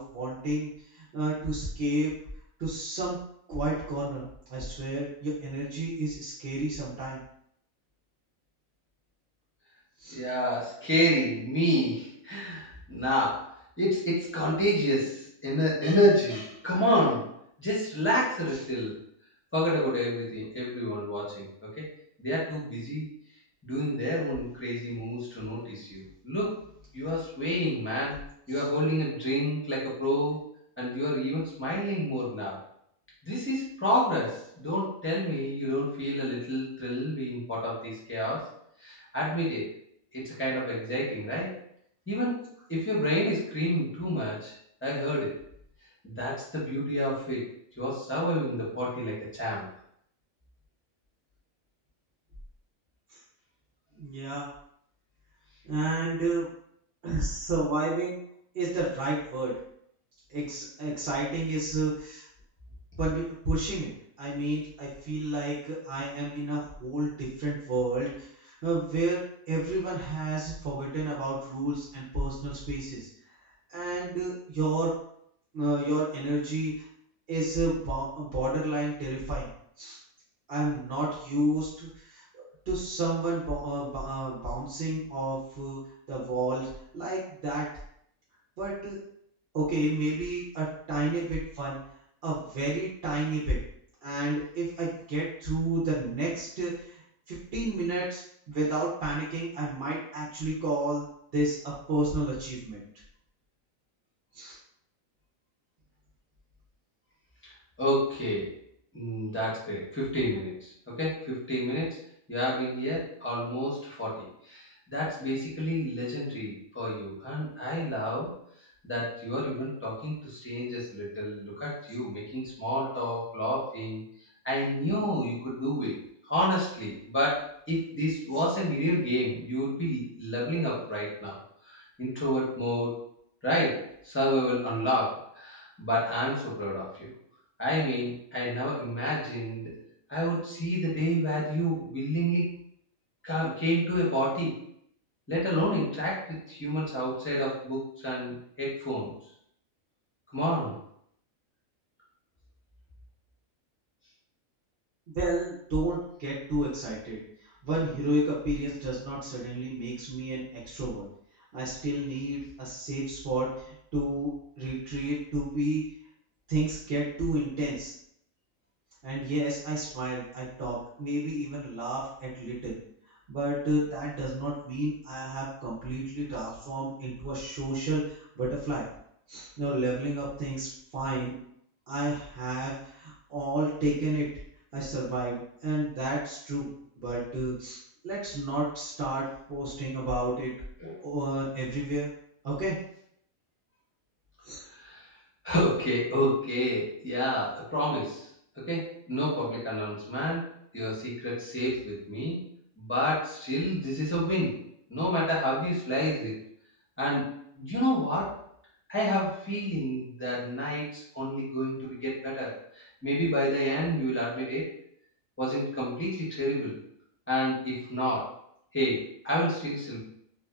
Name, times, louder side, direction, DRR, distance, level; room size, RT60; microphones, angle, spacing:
voice 1, 0.0-2.1 2.6-3.2 3.5-7.2 10.0-10.2 28.5-28.6 53.1-53.2 53.9-54.5 55.6-56.5 57.0-58.2 58.5-59.5 60.3-62.3 63.0-69.2 69.5-73.1 73.7-74.9 75.5-76.9 77.3-79.5 79.8-80.0 80.5-85.8 86.1-86.7 86.9-87.7 88.6-89.0 89.5-91.8 92.2-93.6 94.0-97.0 97.3-98.2 98.5-101.1 101.3-102.8 104.3-104.6 155.1-161.1 161.4-164.3 164.6-165.8 166.5-167.9 169.0-172.8 173.1-178.9 179.3-181.3 181.9-184.3 184.7-186.7 187.0-190.5 191.0-192.1 192.4-192.8 194.4-194.7, right 2 dB, 55° right, -6 dB, 0.8 m, -31 dB
voice 2, 10.1-13.5 13.8-17.3 17.6-19.0 19.5-21.5 21.8-21.9 22.2-23.1 23.6-26.5 26.9-28.2 28.5-30.4 30.8-32.6 33.2-38.5 38.8-39.7 40.1-41.6 42.1-42.4 42.7-44.5 44.8-45.3 46.0-47.4 47.8-49.6 107.4-107.5 107.8-108.5 108.9-112.0 112.3-118.3 118.8-124.0 124.4-125.9 126.2-131.4 131.6-132.9 133.4-137.1 137.6-139.8 140.1-142.5 143.2-144.6 145.3-149.1 150.3-150.8 190.8-191.0 194.7-195.1 195.4-198.3 198.6-200.4 200.7-202.4 202.8-204.6 204.9-206.3 207.0-207.3 207.5-208.4 208.9-214.6 215.4-216.8 217.3-218.3 218.7-220.0, equal, 10° left, -7 dB, 0.6 m, -29 dB
2.6 x 2.4 x 2.3 m, 0.69 s
omnidirectional pair, 1.4 m